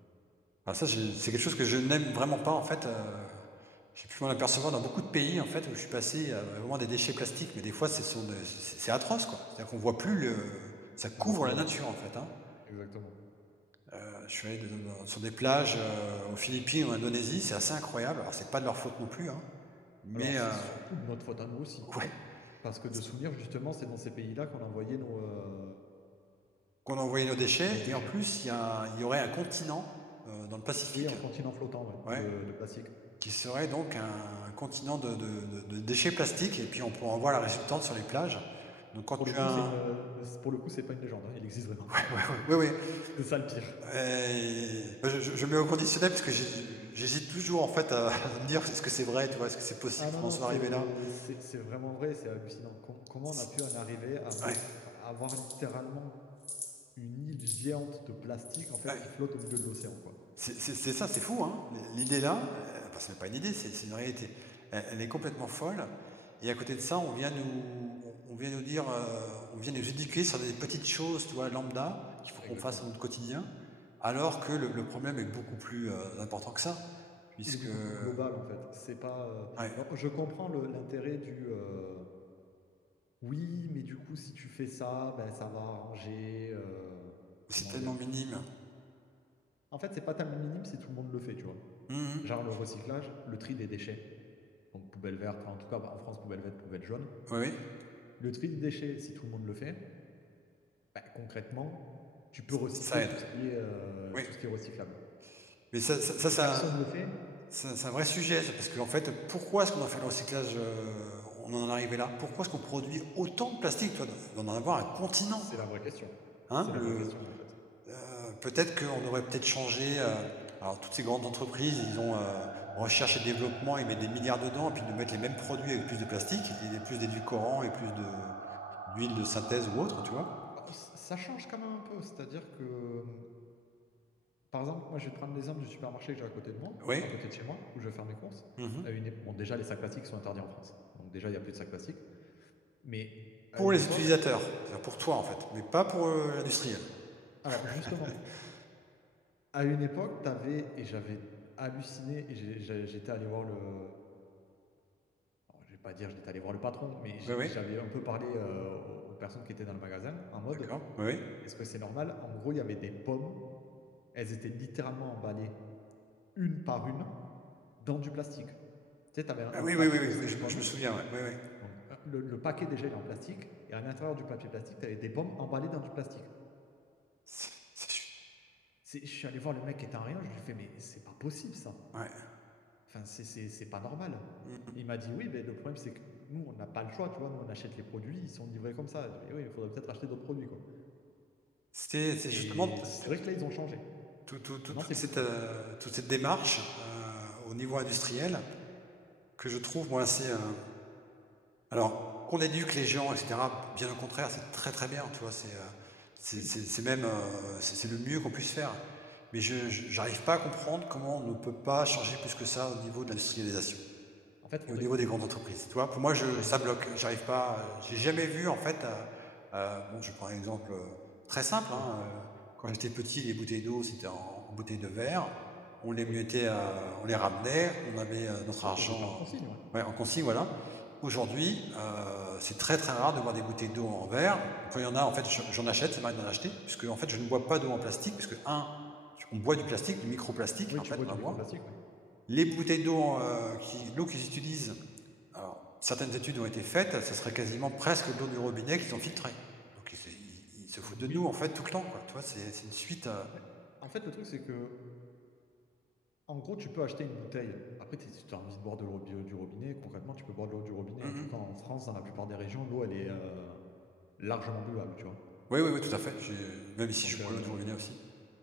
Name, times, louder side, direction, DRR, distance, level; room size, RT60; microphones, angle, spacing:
voice 1, 0.7-10.7 11.0-12.3 13.9-19.4 20.0-20.7 21.9-22.6 26.9-29.8 30.2-31.2 32.1-32.2 33.2-39.7 41.9-43.1 43.9-50.9 51.1-51.3 53.3-53.5 54.4-54.6 58.9-59.0 60.4-72.0 72.2-73.5 74.0-77.0 77.4-78.1 79.6-79.8 87.5-88.5 91.9-92.2 97.3-97.6 102.8-103.1 104.1-104.3 105.3-106.7 107.5-115.6 116.5-117.1 117.9-120.3 120.6-128.6 128.9-130.3 130.7-130.8 136.8-137.0 138.6-138.9 143.6-146.9 147.5-147.7 148.3-148.6 157.2-157.5 160.7-161.2 169.5-171.4 177.3-178.1 181.9-182.3 184.4-184.8 191.7-193.1 194.3-198.4 199.4-200.6 201.7-201.9 202.3-213.8 214.7-221.0 221.3-222.3 222.6-225.3 225.8-229.2 229.7-238.7 239.2-240.7 241.1-241.3 242.3-244.8 245.3-249.4 249.9-253.3 261.0-261.3 265.5-268.0, right 1 dB, 15° right, 7 dB, 0.3 m, -34 dB
voice 2, 11.2-11.7 12.7-13.1 20.1-21.9 22.6-25.8 27.2-28.1 30.9-32.8 39.2-41.9 43.2-43.8 50.0-54.5 54.9-56.1 57.0-60.1 72.4-72.8 77.5-79.5 79.8-82.1 83.2-87.2 87.5-87.9 89.7-91.6 92.2-94.0 94.7-97.1 98.2-99.8 100.9-101.8 102.3-105.0 106.4-107.1 115.5-116.1 116.7-117.3 130.5-133.3 134.5-136.8 137.4-138.4 138.8-142.0 142.4-142.5 142.8-143.1 143.5-144.0 147.4-148.1 149.5-151.2 151.6-153.9 155.5-160.7 161.4-163.4 164.1-165.5 166.4-167.1 167.8-168.5 169.1-170.6 171.6-173.4 173.7-176.2 178.9-181.7 182.9-184.2 184.7-185.9 186.3-190.6 192.3-193.8 194.7-195.3 206.3-206.5 214.4-214.9 216.3-216.6 221.7-221.8 226.0-226.2 228.6-229.6 240.7-241.6 250.8-251.2 253.3-253.4 253.8-254.7 256.3-257.6 257.9-263.6 264.2-265.2 267.0-267.5, left 6 dB, 70° left, 8 dB, 0.5 m, -40 dB
sound 1, 53.5-53.8 54.3-54.7 55.2-55.7 56.4-56.7 57.4-57.7 58.4-58.8 59.4-59.9 60.6-61.3 61.9-62.3, left 2 dB, 35° left, 0.9 m, -39 dB
sound 2, 121.7-130.4, right 3 dB, 55° right, 0.8 m, -43 dB
8.6 x 4.6 x 6.6 m, 2.5 s
wide cardioid pair, 145°, 17 cm